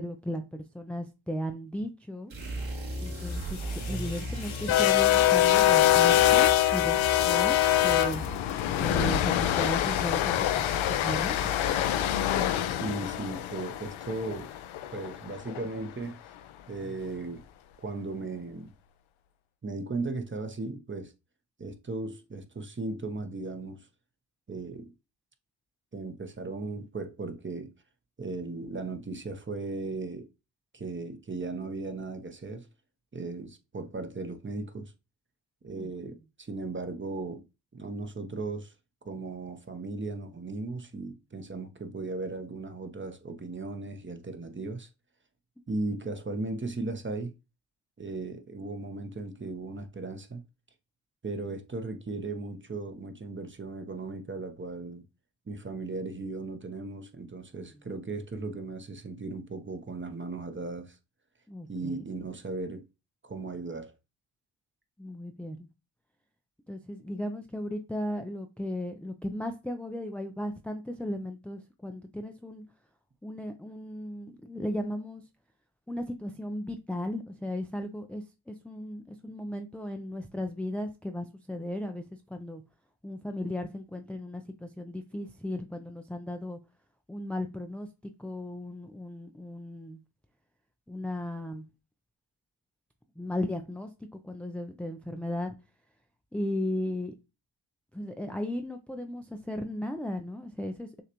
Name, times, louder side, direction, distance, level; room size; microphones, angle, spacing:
voice 1, 0.0-2.3 3.0-3.6 3.9-7.0 7.3-8.3 8.7-11.4 35.7-35.9 61.5-62.0 65.0-65.7 66.7-72.6 73.2-75.2 75.9-82.6 83.0-86.6 87.1-87.9 88.2-90.0 90.9-91.7 93.2-95.5 96.3-97.1 97.9-101.0, left 1 dB, 5° left, 0.5 m, -36 dB
sound 1, 2.3-8.4, right 1 dB, 65° right, 2.8 m, -37 dB
sound 2, 3.4-15.6, left 12 dB, 70° left, 0.6 m, -25 dB
voice 2, 12.7-14.5 14.9-16.2 16.7-17.4 17.8-18.7 19.6-21.1 21.6-23.9 24.5-24.9 25.9-27.7 28.2-30.3 30.7-32.7 33.1-34.9 35.6-37.4 37.7-38.7 39.0-44.9 45.7-47.3 48.0-50.4 51.2-55.0 55.5-61.0 61.7-62.8 63.2-63.9, right 3 dB, 25° right, 0.9 m, -37 dB
6.6 x 2.4 x 3.0 m
supercardioid pair, 50°, 49 cm